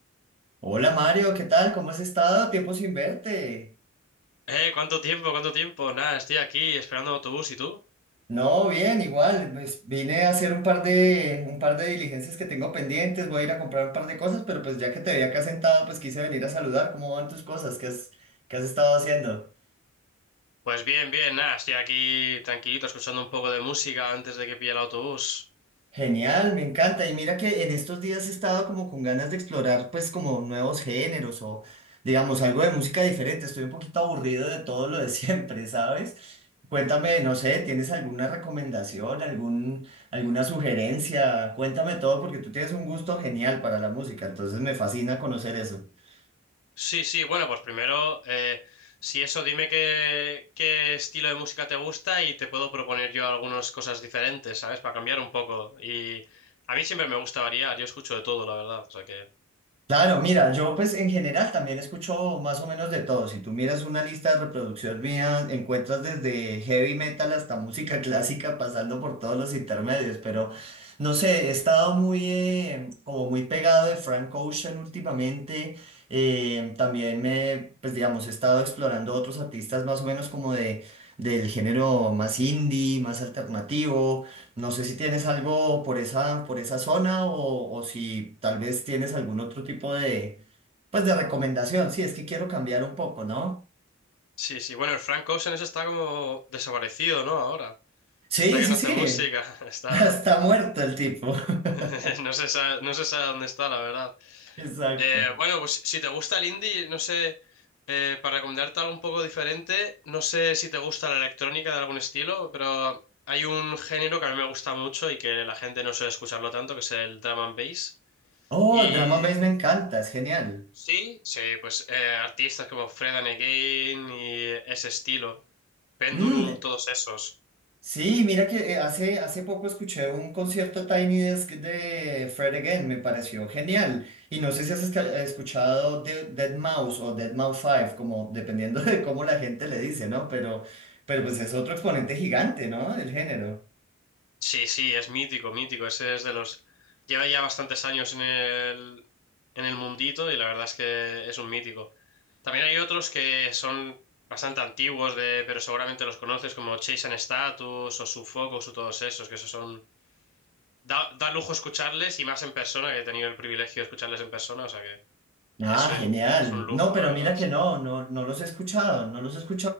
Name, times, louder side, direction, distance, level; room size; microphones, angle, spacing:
voice 1, 0.6-3.7 8.3-18.0 18.5-19.5 25.9-31.8 32.0-36.4 36.7-45.8 59.9-90.3 90.9-93.6 98.3-99.2 99.9-102.1 104.6-105.3 118.5-120.6 126.1-126.6 127.8-143.6 165.6-169.7, right 2 dB, 30° right, 0.5 m, -26 dB
voice 2, 4.5-7.8 20.7-25.4 46.8-59.2 94.4-97.7 98.4-100.2 101.8-104.7 105.0-107.3 107.9-113.0 113.3-117.9 118.7-119.3 120.8-125.4 126.0-127.3 144.4-146.6 147.1-149.0 149.6-151.8 152.4-153.9 154.3-159.8 160.9-165.0 165.7-166.1 166.5-167.3, left 7 dB, 85° left, 0.4 m, -29 dB
3.4 x 2.8 x 2.3 m
head